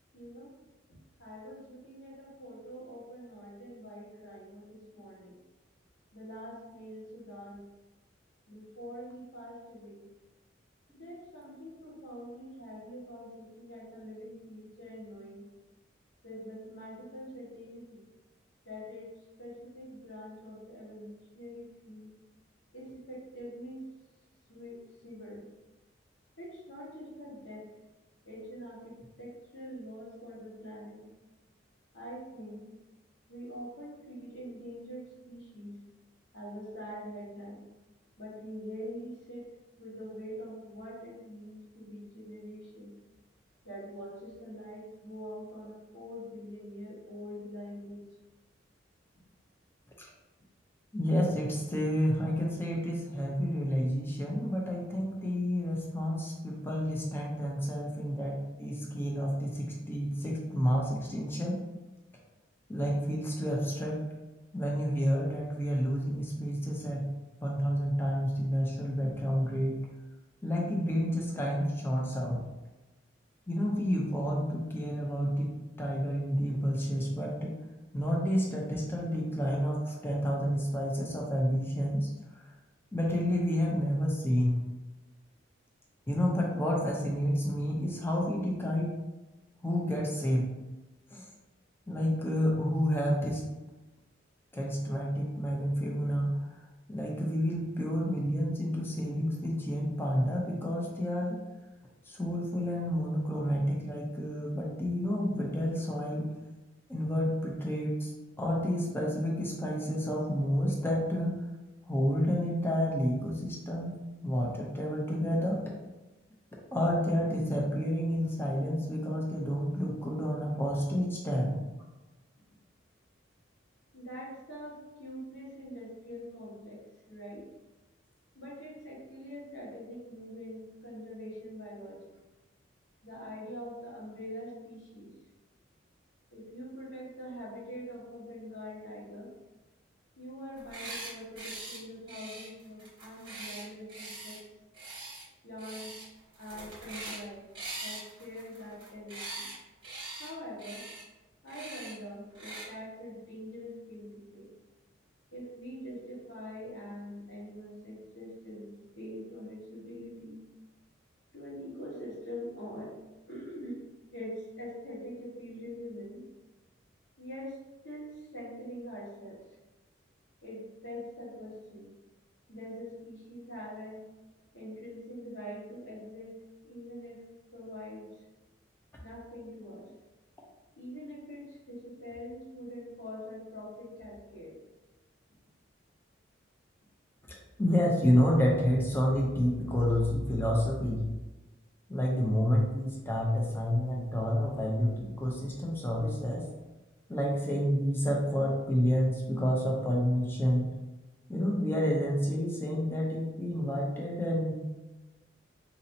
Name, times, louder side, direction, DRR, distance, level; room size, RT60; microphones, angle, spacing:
voice 1, 0.1-0.5 1.2-5.4 6.1-7.6 8.5-10.1 10.9-15.4 16.2-18.0 18.6-19.1 19.4-22.1 22.7-23.8 24.5-25.5 26.4-27.7 28.2-31.0 31.9-32.7 33.3-35.8 36.3-37.7 38.2-39.5 39.8-42.9 43.6-48.1 123.9-126.8 127.1-127.4 128.3-132.2 133.0-135.1 136.3-139.3 140.2-144.4 145.4-145.9 146.4-147.5 147.8-149.5 150.2-150.8 151.4-154.5 155.3-160.4 161.3-162.9 163.3-163.8 164.1-166.2 167.2-169.4 170.4-172.0 172.5-174.0 174.5-176.3 176.6-177.2 177.5-178.1 179.0-179.8 180.8-184.6, equal, 70° left, -5 dB, 1.3 m, -44 dB
voice 2, 50.9-61.6 62.7-64.0 64.5-67.0 67.4-69.8 70.4-72.4 73.5-75.5 75.8-77.5 77.9-82.1 82.9-84.6 86.1-88.9 89.6-90.5 91.1-91.2 91.9-93.4 94.5-96.3 96.9-101.4 102.1-106.3 106.9-108.1 108.4-111.3 111.9-113.9 114.2-115.6 116.7-121.6 187.6-191.0 191.9-196.4 197.1-200.7 201.3-204.5, equal, 10° left, -2 dB, 0.6 m, -29 dB
sound 1, 140.5-141.1 141.4-141.8 142.1-144.4 144.7-145.2 145.6-146.1 146.3-147.2 147.5-149.5 149.8-150.3 150.6-151.0 151.5-151.9 152.3-152.7, right 2 dB, 25° right, 1.0 m, -42 dB
4.1 x 2.7 x 2.7 m, 1.1 s
head